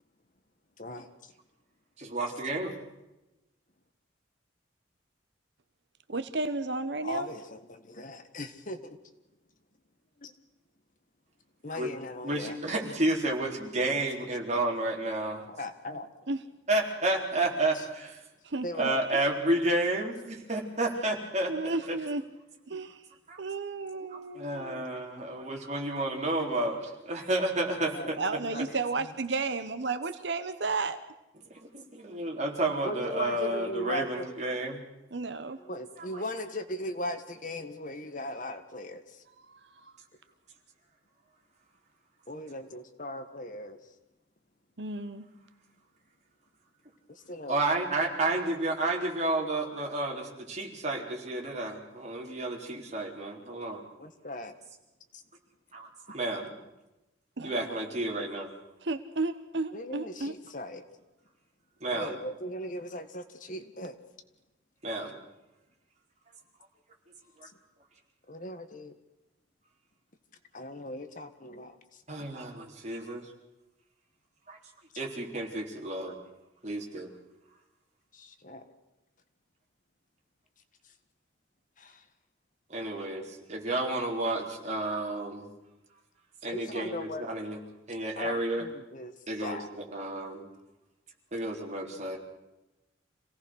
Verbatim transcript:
Right. Just watch the game. Which game is on right now? Always up under that. My game not on that. Tia said, which game is on right now? uh, every game? uh, which one you want to know about? I don't know. You said watch the game. I'm like, which game is that? I'm talking about the uh, the Ravens game. No. You want to typically watch the games where you got a lot of players. Or like the star players. Hmm. Oh, I I I give y'all I give y'all the the uh the, the cheat site this year, did I? Oh, let me give y'all the cheat site, man. Hold on. What's that? Ma'am, you acting like Tia right now. Maybe the cheat site. Ma'am. You're gonna give us access to cheat. Ma'am. Whatever, dude. I don't know what you're talking about. Oh, Jesus. If you can fix it, Lord, please do. Shit. Anyways, if y'all want to watch um, any games out in your, in your area, it goes to um, it goes to the website.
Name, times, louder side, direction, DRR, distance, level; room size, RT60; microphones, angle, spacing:
voice 1, 0.8-1.3 7.0-9.0 10.2-10.3 11.6-12.6 13.4-14.1 15.5-16.1 17.7-17.8 18.6-19.0 22.7-22.8 27.9-28.2 28.4-29.1 32.8-34.3 35.5-39.2 42.3-43.9 47.1-47.6 54.0-54.6 55.1-55.2 59.7-60.8 61.9-64.0 67.4-67.5 68.3-69.0 70.5-72.0 78.1-78.7 80.8-80.9 81.8-82.0 86.5-87.3 88.2-89.1 89.4-89.7, left 1 dB, 45° left, 8 dB, 1.6 m, -39 dB
voice 2, 2.0-2.7 11.7-11.9 12.2-15.4 16.7-18.2 18.8-22.0 23.3-23.4 24.1-28.2 31.6-34.8 36.1-36.2 47.5-53.8 55.7-56.6 57.4-58.5 61.8-62.1 64.8-65.2 72.1-73.3 74.5-74.6 75.0-76.2 76.6-77.1 82.7-85.5 86.4-87.6 87.9-88.7 89.3-90.5 91.3-92.2, right 2 dB, 35° right, 0 dB, 3.9 m, -31 dB
voice 3, 6.1-7.3 16.3-16.4 18.4-18.7 19.1-19.2 21.5-22.2 22.7-23.0 23.4-24.9 28.2-31.0 35.1-35.6 39.5-39.9 44.8-45.2 57.4-57.7 58.8-60.3, right 3 dB, 65° right, 10 dB, 1.0 m, -33 dB
26.5 x 18.0 x 6.3 m, 1.0 s
head